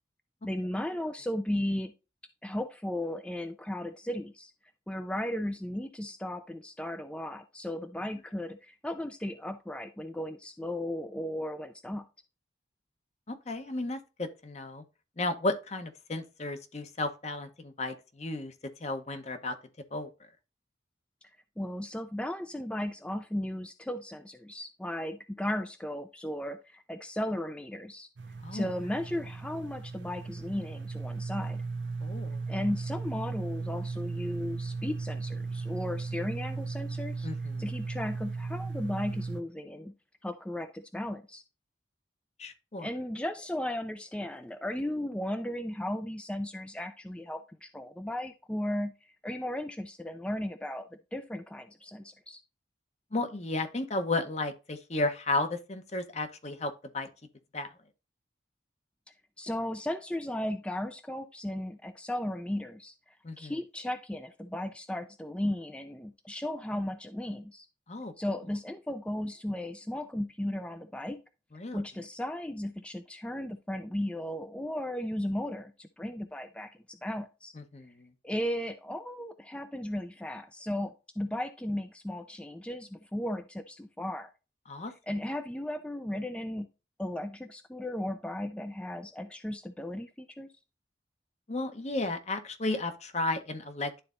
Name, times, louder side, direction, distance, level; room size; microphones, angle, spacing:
voice 1, 0.4-1.9 2.4-4.5 4.9-12.1 21.2-21.3 21.6-28.1 28.5-31.6 32.5-37.3 37.6-39.9 40.2-41.4 42.8-52.4 59.4-67.7 68.2-71.2 71.7-77.5 78.2-84.3 85.1-86.7 87.0-90.5, left 1 dB, 5° left, 0.3 m, -35 dB
voice 2, 13.3-14.8 15.2-19.6 19.9-20.1 28.4-28.7 32.0-32.4 37.2-37.6 42.4-42.9 53.1-57.1 57.5-57.7 63.2-63.5 67.9-68.1 71.5-71.8 77.6-78.1 84.7-84.9 91.5-93.9, left 2 dB, 35° left, 0.8 m, -33 dB
ambience warehouse, 28.2-39.4, right 4 dB, 85° right, 0.8 m, -36 dB
11.5 x 4.0 x 2.4 m
head